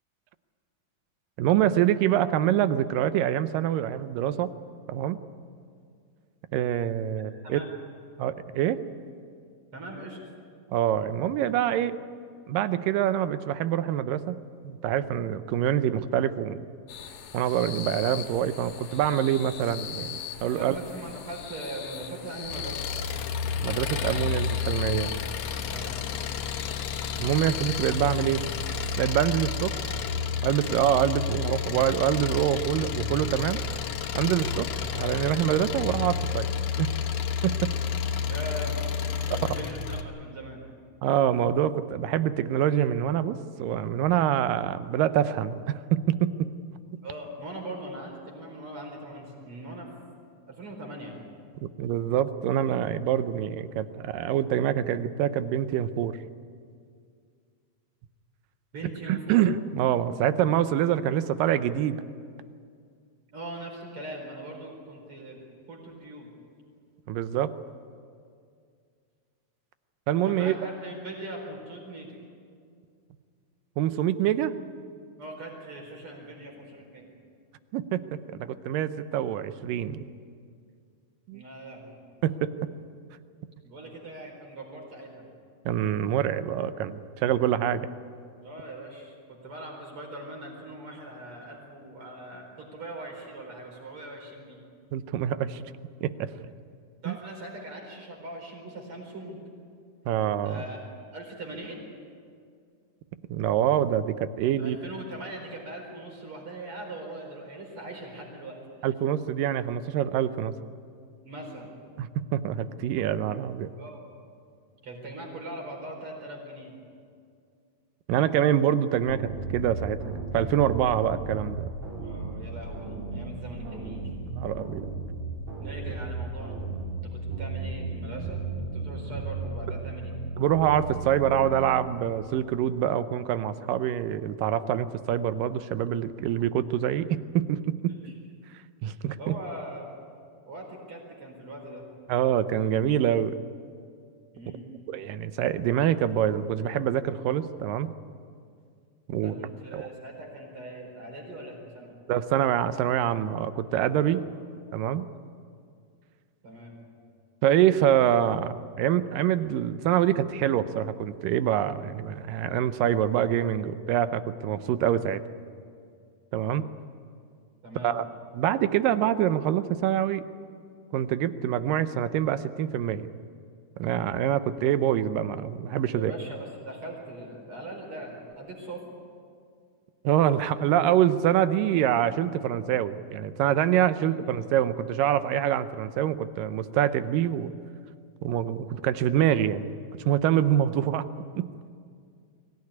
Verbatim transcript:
المهم يا صديقي بقى اكمل لك ذكرياتي ايام ثانوي وايام الدراسه. تمام. آه، ايه. تمام. آه، ايه. تمام قشطة. اه المهم بقى ايه. بعد كده انا ما بقتش بحب اروح المدرسه. انت عارف ان الكوميونتي مختلف و... وانا بقى بقى اعلام انطوائي، فانا كنت بعمل ايه مثلا يعني اقول انت أقول- اول ما دخلت مدرسة انهي مدرسة؟ مدرسه امون الحلميه. المهم يا صديقي بقيت بعمل ايه. بقيت بنزل الصبح، البس اه البس و- والبس جوه وكله وكله تمام. انزل الصبح على اني رايح المدرسه واروح اقعد في الفصل. ياه، ده جاي من دمك من زمان. اه موضوع كنت بحب التكنولوجيا من وانا بص من وانا بدات افهم. اه، ما انا برضو انا قعدت تقريبا من وانا عندي تمن سنين، من وانا في ألفين وثمانية يعني. بالظبط. وانا ما برضه يعني كانت اول تجميع كانت جبتها كانت بنتي فور. بنتيوم اربعة. اه ساعتها الماوس الليزر كان لسه طالع جديد. اه، نفس الكلام، انا برضو كنت بورتو تيوب. بالظبط. فالمهم كان معايا ايه. كارت انفيديا خمسمية ميجا. خمسمية ميجا. اه، كارت شاشة انفيديا خمسمية ميجا. انا كنت مية وستة وعشرين. يا لهوي، بقول لك كده كان جبار ساعتها. كان مرعب، اه كان شغل كل حاجه. اه يا باشا، كنت بلعب سبايدر مان ألفين وواحد على ألف و... على تلتمية وعشرين ولا حاجه، سبعمية وعشرين بي. ثلاثمية وعشرين. تعرف ان انا ساعتها كان عندي شاشه اربعة وعشرين بوصه سامسونج اه. آه ألف وثمانين. لا واو، ده دي كانت ايه في دي. ألفين وثمانية دي كانت ب ألف ونص لوحدها، هي قاعده ورايا دلوقتي، هي لسه عايشه لحد دلوقتي. ألف ونص دي يعني خمستاشر ألف مثلا. مثلا. كتير يا نهار ابيض. اه، كانت التجميع كلها على بعضها تلات آلاف جنيه. انا كمان برضو تجميع كانت كده ساعتها، كانت في ألفين واربعة بقى الكلام ده. اه يا لهوي، ايام الزمن الجميل. يا نهار ابيض. نرجع لموضوعنا. انت كنت بتعمل ايه في المدرسه؟ كنت بتروح السايبر وبعدها تعمل ايه؟ كنت بروح اقعد في السايبر، اقعد العب سلك رود بقى وكونكر مع اصحابي اللي اتعرفت عليهم في السايبر، برضو الشباب اللي اللي بيكونوا زيي. هو وقت الجد كان في الوقت ده. اه كان جميل أوي. مم. يعني سا- دماغي كانت بايظه، ما كنتش بحب اذاكر خالص. تمام. ده و... كنت ساعتها كنت اعدادي ولا ثانوي؟ ده في ثانوي ثانويه عامه، آه، كنت ادبي. تمام. تمام. فايه ف ايام ايام الثانوي دي كانت حلوه بصراحه. كنت ايه بقى يعني بقى- يعني ايام سايبر بقى جيمنج وبتاع، فكنت مبسوط قوي ساعتها. تمام. تمام. بعد كده بعد لما خلصت ثانوي كنت جبت مجموعي السنتين بقى ستين في المية. انا انا كنت ايه بايظ بقى، ما ما بحبش يا اذاكر. باشا بس دخلت ال- على الاقل ده عديت صف. اه الح- لا اول سنه دي شلت فرنساوي، يعني سنه تانية شلت فرنساوي، ما كنتش اعرف اي حاجه عن الفرنساوي وكنت مستهتر بيه و... وما كنت- كانش في دماغي، يعني ما كنتش مهتم بالموضوع.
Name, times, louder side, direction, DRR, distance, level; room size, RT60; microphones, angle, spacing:
voice 1, 1.4-4.5 4.9-5.2 6.5-7.6 8.2-8.8 10.7-12.0 12.5-14.4 14.6-16.7 17.3-20.8 23.6-25.1 27.2-28.4 29.0-30.0 30.4-33.6 34.2-36.5 36.8-36.9 37.4-37.8 41.0-46.5 51.6-56.2 59.1-62.0 67.1-67.5 70.1-70.6 73.8-74.6 77.7-80.0 81.3-81.4 82.2-82.6 85.7-87.9 94.9-95.6 96.0-96.1 97.1-97.2 100.1-100.6 103.3-104.8 108.8-110.5 112.0-113.7 118.1-120.0 120.3-121.7 124.3-124.8 130.4-137.9 138.8-139.3 142.1-143.4 144.9-147.9 149.1-149.4 149.7-149.9 152.1-154.2 154.7-155.1 157.4-165.2 166.3-166.6 167.8-168.1 168.3-170.2 170.9-173.1 173.8-176.1 180.0-187.5 188.2-189.6 190.1-191.1 191.4-191.5, right 11 dB, 85° right, 13 dB, 2.5 m, -25 dB
voice 2, 9.7-10.2 20.4-22.8 25.7-26.4 38.3-38.8 39.2-40.6 47.0-49.9 50.5-51.2 58.7-59.5 63.3-65.4 65.7-66.3 70.2-72.2 75.2-77.1 81.3-82.0 83.6-85.3 88.4-94.6 97.0-99.4 100.4-100.8 101.1-101.8 104.6-108.6 111.2-111.7 113.7-114.1 114.8-116.8 122.0-124.1 125.6-126.6 127.0-128.4 128.7-130.2 137.9-138.1 139.2-139.9 140.5-141.8 144.3-144.7 149.2-152.0 154.0-154.3 156.4-156.7 167.6-167.9 175.9-178.8 184.0-184.1 184.3-184.4, right 1 dB, 40° right, 1 dB, 5.2 m, -40 dB
sound 1, 16.9-29.0, left 9 dB, 90° left, 3.2 m, -41 dB
Engine, 22.5-40.0, left 6 dB, 70° left, 2.4 m, -31 dB
sound 2, 119.0-131.7, right 3 dB, 55° right, 4.5 m, -35 dB
23.5 x 16.5 x 9.7 m, 2.2 s
omnidirectional pair, 3.8 m